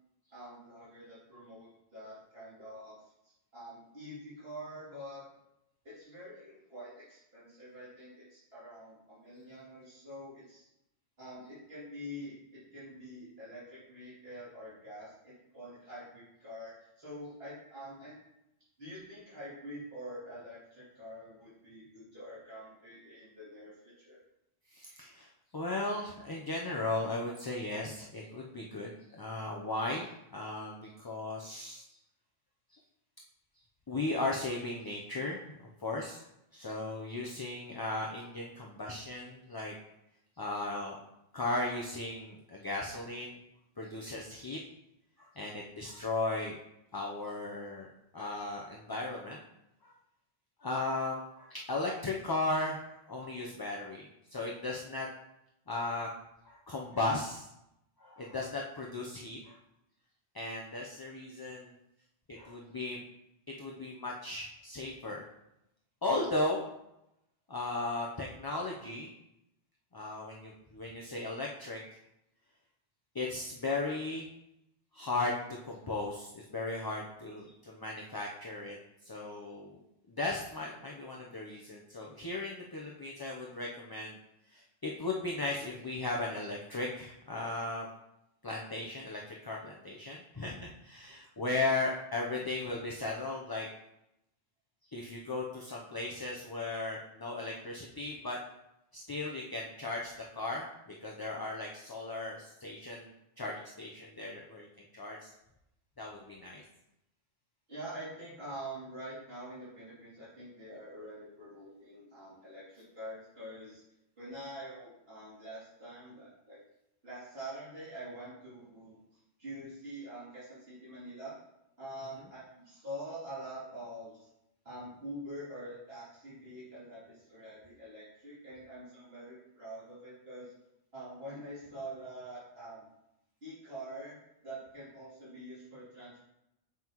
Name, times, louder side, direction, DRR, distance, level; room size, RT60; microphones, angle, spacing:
voice 1, 0.3-5.3 5.8-10.7 11.2-18.1 18.8-24.2 43.9-44.1 91.1-91.2 107.7-113.8 114.2-116.6 117.0-119.0 119.4-121.4 121.8-124.3 124.6-130.5 130.9-132.9 133.4-136.2, right 1 dB, 65° right, -10 dB, 3.0 m, -46 dB
voice 2, 24.7-25.3 25.5-31.8 33.9-35.6 35.8-36.2 36.5-39.7 40.4-41.0 41.3-43.4 43.8-44.6 45.4-46.5 46.9-47.9 48.1-49.4 49.8-49.9 50.6-55.1 55.7-56.1 56.5-57.5 58.0-59.5 60.3-61.7 62.3-63.0 63.6-65.2 66.0-66.6 67.5-69.1 69.9-71.8 73.1-74.2 74.9-75.4 75.6-78.8 79.0-79.8 80.1-84.2 84.5-87.9 88.4-93.7 94.9-98.4 98.9-104.7 104.9-105.3 106.0-106.6, left 2 dB, 30° left, -2 dB, 0.5 m, -36 dB
7.5 x 5.6 x 3.0 m, 0.85 s
omnidirectional pair, 1.1 m